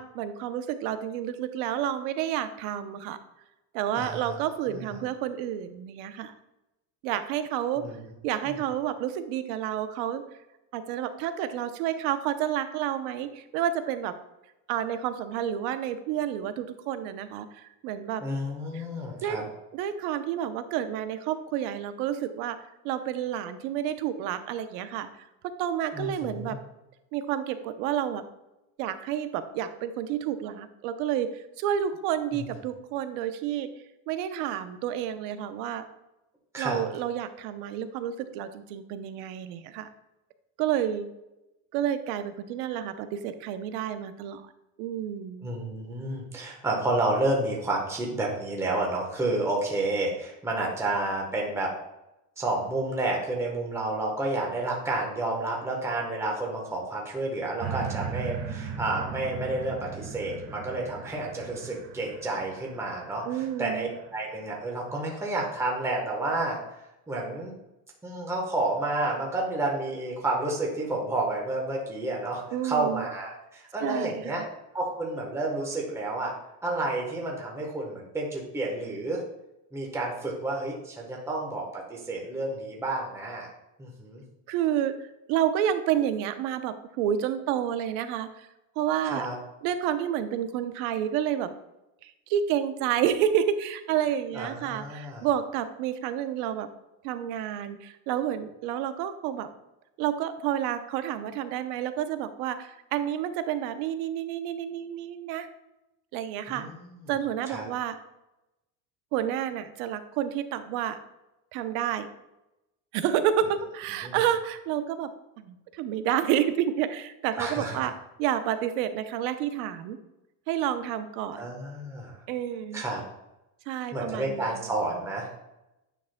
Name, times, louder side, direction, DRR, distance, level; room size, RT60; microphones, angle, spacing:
voice 1, 0.0-3.2 3.7-6.3 7.0-7.8 8.2-10.2 10.7-14.1 14.7-18.2 18.7-18.8 19.2-19.4 19.7-22.6 22.8-25.3 25.6-26.6 27.1-28.2 28.8-33.7 34.1-35.9 36.6-39.9 40.6-41.1 41.7-44.5 44.8-45.5 63.3-64.0 72.5-73.1 73.8-74.3 84.5-84.9 85.3-88.5 88.8-89.2 89.6-91.5 92.0-96.7 97.0-99.5 100.0-105.5 106.1-106.7 107.1-108.0 109.1-111.0 111.5-112.1 112.9-115.1 115.4-117.9 118.2-120.0 120.5-121.5 122.3-122.8 123.7-124.7, right 10 dB, 85° right, 10 dB, 0.8 m, -30 dB
voice 2, 3.9-4.4 7.8-8.0 8.5-8.6 18.2-19.4 25.9-26.6 32.3-32.4 36.5-36.8 45.4-51.7 52.4-66.6 67.1-67.5 68.0-74.4 74.7-76.3 76.6-79.2 79.7-83.5 83.8-84.2 89.0-89.3 94.3-95.3 106.5-106.7 107.5-107.7 114.0-114.2 117.4-117.9 121.3-122.2 122.7-123.0 123.9-125.3, right 2 dB, 5° right, -2 dB, 1.1 m, -30 dB
Designed cinematic drone - winter strike, 57.6-65.0 65.5-65.6, right 6 dB, 45° right, 1.3 m, -39 dB
9.2 x 5.9 x 2.2 m, 0.93 s
cardioid pair, 155°, 41 cm